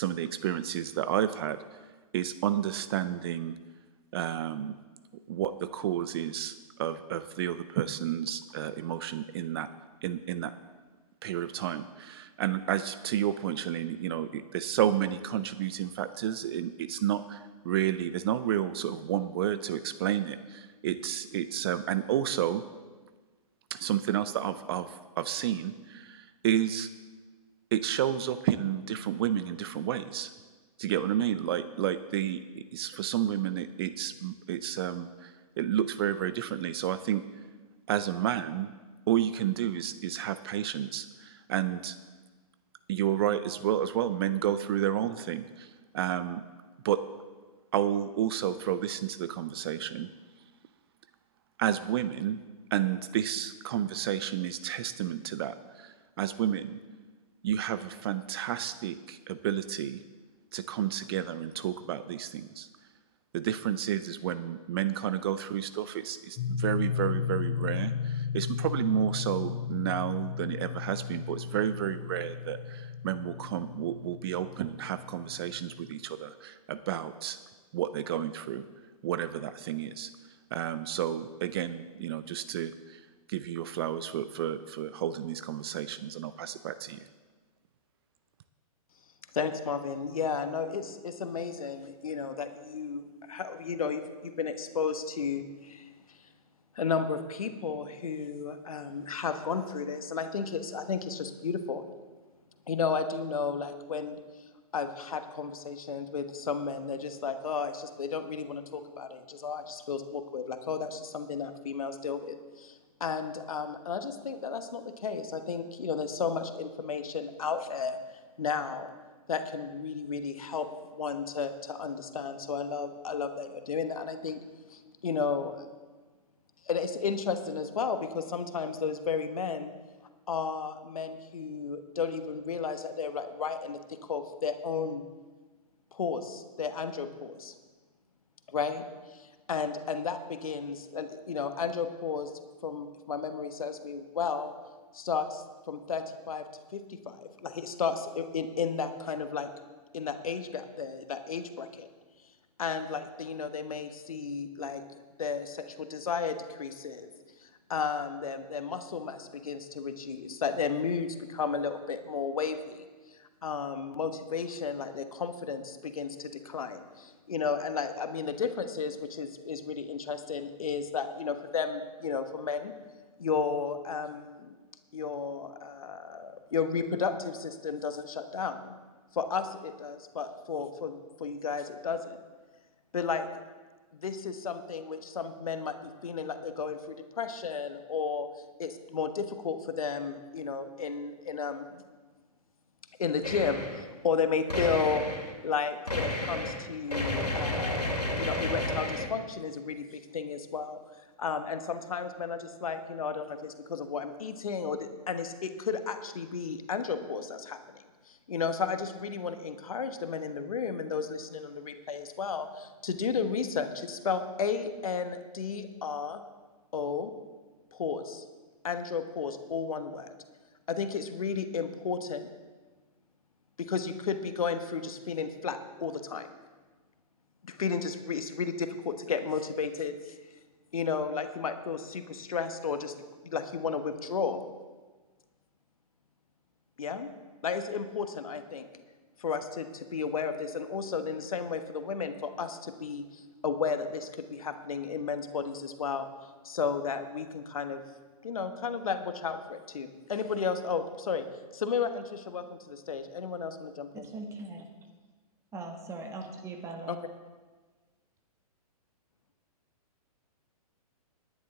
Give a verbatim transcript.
some of the experiences that I've had is understanding um, what the cause is of, of the other person's uh, emotion in that in, in that period of time. And as to your point, Shalene, you know, it, there's so many contributing factors. In, it's not really, there's no real sort of one word to explain it. It's it's um, and also something else that I've I've I've seen is it shows up in different women in different ways. Do you get what I mean? Like like the it's, for some women it, it's it's um, it looks very very differently. So I think as a man, all you can do is is have patience. And you're right as well as well. Men go through their own thing, um, but I will also throw this into the conversation. As women, and this conversation is testament to that, as women, you have a fantastic ability to come together and talk about these things. The difference is, is when men kind of go through stuff, it's it's very, very, very rare. It's probably more so now than it ever has been, but it's very, very rare that men will come, will, will be open and have conversations with each other about what they're going through, whatever that thing is. Um, so again, you know, just to give you your flowers for, for, for holding these conversations, and I'll pass it back to you. Thanks, Marvin. Yeah, no, it's it's amazing, you know, that you, you know, you've, you've been exposed to a number of people who um, have gone through this, and I think it's I think it's just beautiful. You know, I do know, like, when I've had conversations with some men, they're just like, oh, it's just, they don't really want to talk about it. Just, oh, it just feels awkward. Like, oh, that's just something that females deal with. And um, and I just think that that's not the case. I think, you know, there's so much information out there now that can really, really help one to, to understand. So I love I love that you're doing that. And I think, you know, and it's interesting as well, because sometimes those very men are men who don't even realize that they're like right in the thick of their own pause, their andropause, right? And and that begins, and you know, andropause, from, if my memory serves me well, starts from thirty-five to fifty-five. Like, it starts in, in that kind of like, in that age gap there, that age bracket. And like, you know, they may see like their sexual desire decreases, um, their, their muscle mass begins to reduce, like their moods become a little bit more wavy, um, motivation, like their confidence begins to decline. You know, and like, I mean, the difference is, which is, is really interesting, is that, you know, for them, you know, for men, your um, your uh, your reproductive system doesn't shut down. For us, it does, but for, for, for you guys, it doesn't. But like, this is something which some men might be feeling like they're going through depression, or it's more difficult for them, you know, in in um in the gym, or they may feel like when it comes to uh, you know, erectile dysfunction is a really big thing as well. Um, and sometimes men are just like, you know, I don't know if it's because of what I'm eating, or the, and it's, it could actually be andropause that's happening. You know, so I just really want to encourage the men in the room and those listening on the replay as well to do the research. It's spelled A N D R O pause, andropause, all one word. I think it's really important, because you could be going through just feeling flat all the time. Feeling just, it's really difficult to get motivated. You know, like you might feel super stressed, or just like you want to withdraw. Yeah? Like, it's important, I think, for us to, to be aware of this. And also, in the same way for the women, for us to be aware that this could be happening in men's bodies as well, so that we can kind of, you know, kind of like watch out for it too. Anybody else? Oh, sorry. Samira and Trisha, welcome to the stage. Anyone else want to jump in? It's okay. Oh, sorry. After you, Bella. Okay.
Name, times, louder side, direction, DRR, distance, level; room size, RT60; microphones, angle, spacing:
voice 1, 0.0-1.6 2.1-3.6 4.1-4.8 5.3-9.7 10.0-10.5 11.2-22.6 23.7-26.9 27.7-30.3 30.8-37.2 37.9-38.7 39.1-42.0 42.9-46.4 46.8-47.0 47.7-50.1 51.6-52.4 52.7-56.8 57.4-60.0 60.5-62.7 63.3-77.4 77.7-78.6 79.0-80.1 80.5-83.0 83.3-87.1, right 11 dB, 40° right, 13 dB, 0.5 m, -31 dB
sound 1, 66.4-75.9, left 7 dB, 30° left, 2.4 m, -34 dB
voice 2, 89.3-96.2 96.7-101.8 102.7-104.2 104.7-118.0 118.4-118.9 119.3-124.4 124.7-125.6 126.6-129.7 130.3-135.0 135.9-137.5 138.5-138.8 139.1-142.3 142.6-144.5 144.9-146.4 146.7-149.5 149.9-151.9 152.6-154.8 155.2-157.1 157.4-162.8 163.4-172.7 173.2-174.5 174.9-178.7 179.1-182.2 182.9-183.3 183.9-188.3 188.6-191.8 193.0-195.0 195.4-197.9 198.2-200.8 201.2-216.2 216.7-217.1 217.7-218.2 218.6-220.1 220.7-222.3 223.6-226.3 227.4-230.2 230.7-232.9 233.2-234.4 236.8-237.1 237.4-238.7 239.2-246.1 246.4-247.8 248.2-251.3 251.5-254.1 256.9-257.0, left 5 dB, 65° left, 9 dB, 1.2 m, -33 dB
sound 2, 193.2-193.8 194.5-195.3 195.9-199.1, left 1 dB, 90° left, 2.3 m, -31 dB
voice 3, 253.9-254.7 255.5-257.0, right 3 dB, 15° right, 3 dB, 1.7 m, -40 dB
19.0 x 10.5 x 3.7 m, 1.3 s
figure-of-eight pair, 120°, 20 cm